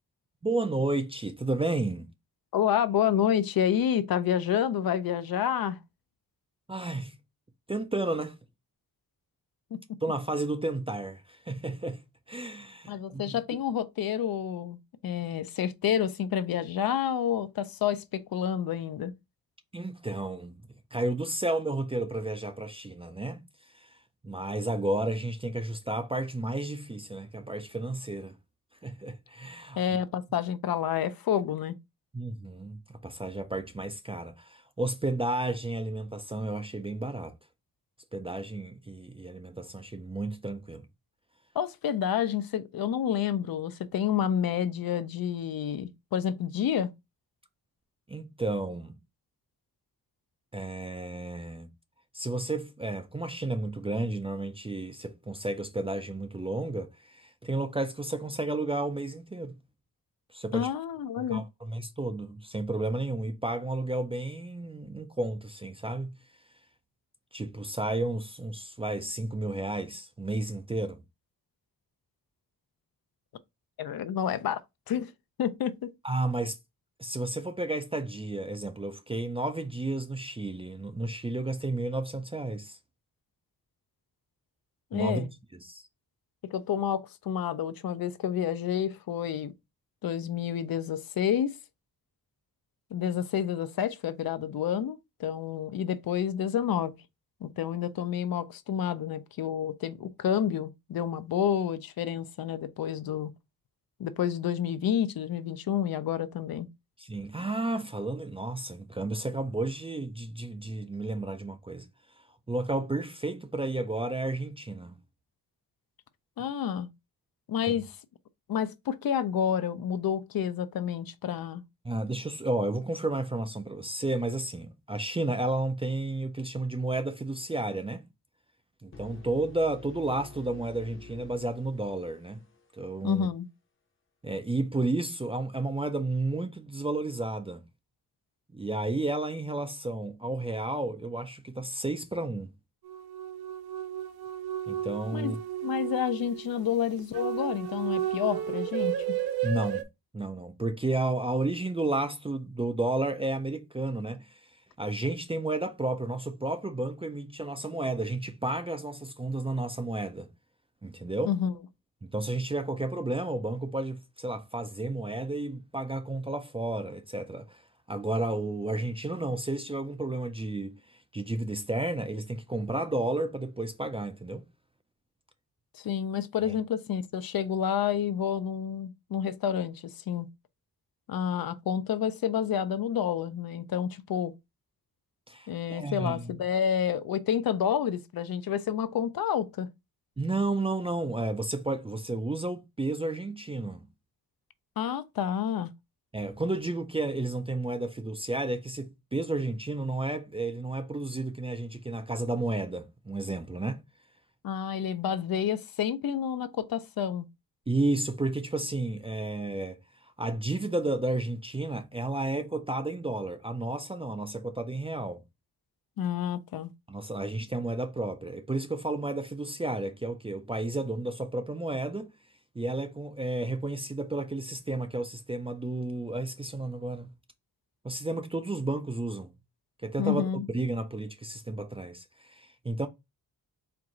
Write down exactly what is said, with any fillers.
Boa noite, tudo bem? Olá, boa noite. E aí, tá viajando? Vai viajar? Ai, tentando, né? Tô na fase do tentar. Mas você já tem um roteiro é, certeiro assim para viajar ou tá só especulando ainda? Então, caiu do céu meu roteiro para viajar para a China, né? Mas agora a gente tem que ajustar a parte mais difícil, né? Que é a parte financeira. É, a passagem para lá é fogo, né? Uhum, a passagem é a parte mais cara. Hospedagem e alimentação eu achei bem barato. Hospedagem e, e alimentação achei muito tranquilo. A hospedagem, você- eu não lembro. Você tem uma média de, por exemplo, dia? Então, É, se você, é, como a China é muito grande, normalmente você consegue hospedagem muito longa, tem locais que você consegue alugar o mês inteiro. Você pode Ah, olha. alugar o mês todo, sem problema nenhum, e paga um aluguel bem em conta, assim, sabe? Tipo, sai uns, uns, vai, cinco mil reais o mês inteiro. É, não é barato. Ah, mas se você for pegar a estadia, exemplo, eu fiquei nove dias no Chile. No, no Chile eu gastei mil e novecentos reais. Nove É, dias. é que eu tô mal acostumada. A última vez que eu viajei foi dois mil e dezesseis. dezesseis, dezessete foi a virada do ano, então, e depois dezenove. Então ainda estou meio mal acostumada, né? Porque o, teve- o câmbio deu uma boa diferença, né? Depois do, depois de dois mil e vinte, dois mil e vinte e um e agora também. Sim. Ah, falando em. Nossa, em câmbio, você acabou de, de, de, de me lembrar de uma coisa. O local perfeito para ir agora é a Argentina. Ah, É. mas, mas por que agora? Mudou o que exatamente para... Ah, deixa eu. Ó, eu vou confirmar a informação para você, mas assim, a China, ela não tem o que eles chamam de moeda fiduciária, né? Então, toda, todo o lastro da moeda argentina é baseado no dólar, né? Então, Uhum. é, e por isso é um- é uma moeda muito desvalorizada. E aí, ela em relação ao real, eu acho que tá seis para um. Mas, Então, mas a Argentina dolarizou agora, então não é pior para a gente? não, não, não. Porque a, a origem do lastro do dólar é americano, né? A gente tem moeda própria, o nosso próprio banco emite a nossa moeda, a gente paga as nossas contas na nossa moeda, entendeu? Uhum. Então, se a gente tiver qualquer problema, o banco pode, sei lá, fazer moeda e pagar a conta lá fora, etcétera. Agora, o argentino não. Se eles tiverem algum problema de, de dívida externa, eles têm que comprar dólar para depois pagar, entendeu? Sim, mas por É. exemplo assim, se eu chego lá e vou num, num restaurante, assim, a, a conta vai ser baseada no dólar, né? Então, tipo, é, sei lá, se der oitenta dólares pra gente vai ser uma conta alta. Não, não, não. É, você pode, você usa o peso argentino. Ah, tá. É, quando eu digo que é- eles não têm moeda fiduciária, é que esse peso argentino não é, ele não é produzido que nem a gente aqui na Casa da Moeda, um exemplo, né? Ah, ele baseia sempre no- na cotação. Isso, porque, tipo assim, é, a dívida da, da Argentina, ela é cotada em dólar. A nossa não, a nossa é cotada em real. Ah, tá. A nossa, a gente tem a moeda própria. É por isso que eu falo moeda fiduciária, que é o quê? O país é dono da sua própria moeda e ela é, co- é reconhecida pelo aquele sistema, que é o sistema do... Ah, esqueci o nome agora. É o sistema que todos os bancos usam, que até estava dando Uhum. briga na política esse tempo atrás. Então,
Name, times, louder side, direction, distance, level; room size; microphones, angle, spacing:
voice 1, 0.4-2.1 6.7-7.2 7.7-8.4 10.0-13.4 19.7-20.6 20.9-24.0 24.2-28.4 28.8-29.8 32.1-37.3 38.1-40.9 48.1-49.0 50.5-51.7 52.1-59.6 60.3-60.7 61.3-66.2 67.3-71.0 76.0-76.6 77.0-82.8 84.9-85.3 85.6-85.8 107.0-111.9 112.2-115.0 117.6-117.7 121.8-128.1 128.8-132.4 132.7-133.3 134.2-137.6 138.5-142.5 144.7-145.4 149.4-149.9 150.1-154.5 154.8-160.3 160.8-161.4 162.0-167.6 167.9-174.5 176.4-176.5 185.3-186.3 190.2-193.9 196.1-203.8 207.7-215.2 216.9-222.1 222.6-227.1 227.8-229.3 229.8-232.9, right 2 dB, 15° right, 0.3 m, -32 dB
voice 2, 2.5-5.8 9.7-9.8 12.9-14.8 15.0-19.1 29.8-31.8 41.6-46.9 60.5-61.4 73.8-74.6 74.9-75.1 75.4-75.9 84.9-85.3 86.5-89.5 90.0-91.6 92.9-97.0 97.4-103.3 104.0-106.7 116.4-116.9 117.5-117.9 118.5-121.6 133.0-133.5 145.1-145.3 145.6-149.2 161.3-161.5 175.7-180.3 181.1-184.3 185.5-189.7 194.8-195.7 204.4-207.3 216.0-216.7 230.0-230.5, left 9 dB, 70° left, 0.5 m, -29 dB
sound 1, 128.9-132.8, left 3 dB, 35° left, 0.8 m, -50 dB
sound 2, 142.8-149.8, right 11 dB, 80° right, 0.6 m, -33 dB
4.5 x 2.4 x 3.7 m
wide cardioid pair, 170°, 37 cm